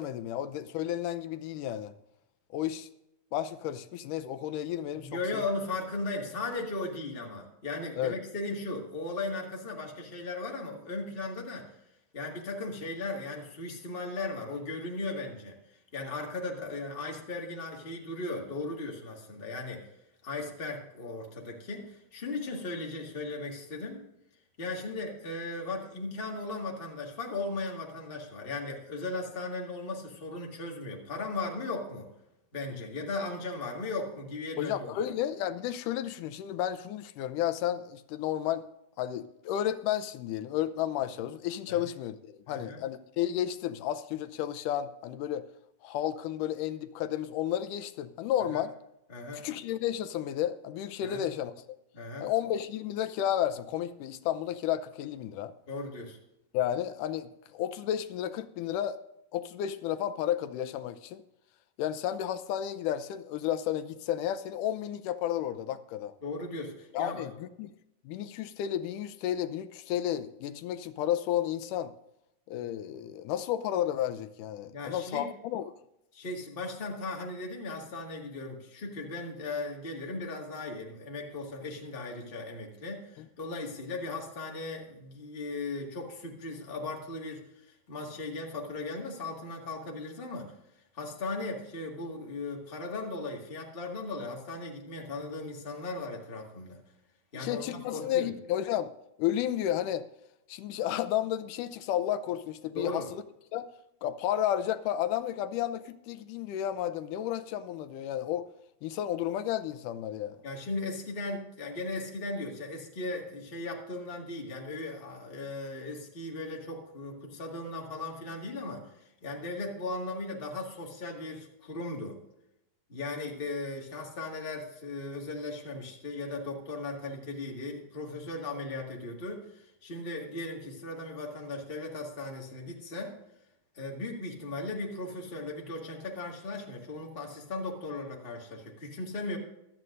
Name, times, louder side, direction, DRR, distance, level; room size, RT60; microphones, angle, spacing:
voice 1, 0.0-1.9 2.5-2.9 3.3-5.4 8.0-8.1 34.6-38.7 39.0-45.5 45.8-48.7 49.3-51.8 52.2-55.5 56.5-59.0 59.3-61.2 61.8-66.1 66.9-67.7 68.1-71.9 72.5-75.7 83.2-83.3 97.4-98.9 99.2-100.1 100.5-103.2 103.5-103.7 104.0-108.5 108.8-110.4, left 11 dB, 90° left, 11 dB, 2.2 m, -32 dB
voice 2, 4.9-11.7 12.1-15.6 15.9-19.9 20.2-24.1 24.6-32.1 32.5-35.0 41.7-41.8 42.5-42.8 48.5-48.6 49.1-49.5 51.0-51.2 51.9-52.3 55.7-56.2 66.2-67.3 74.7-75.3 76.1-90.5 90.9-96.8 97.3-98.3 102.7-103.1 110.4-122.2 122.9-133.1 133.7-139.4, left 2 dB, 25° left, 0 dB, 1.5 m, -37 dB
16.0 x 12.5 x 2.6 m, 0.85 s
omnidirectional pair, 3.6 m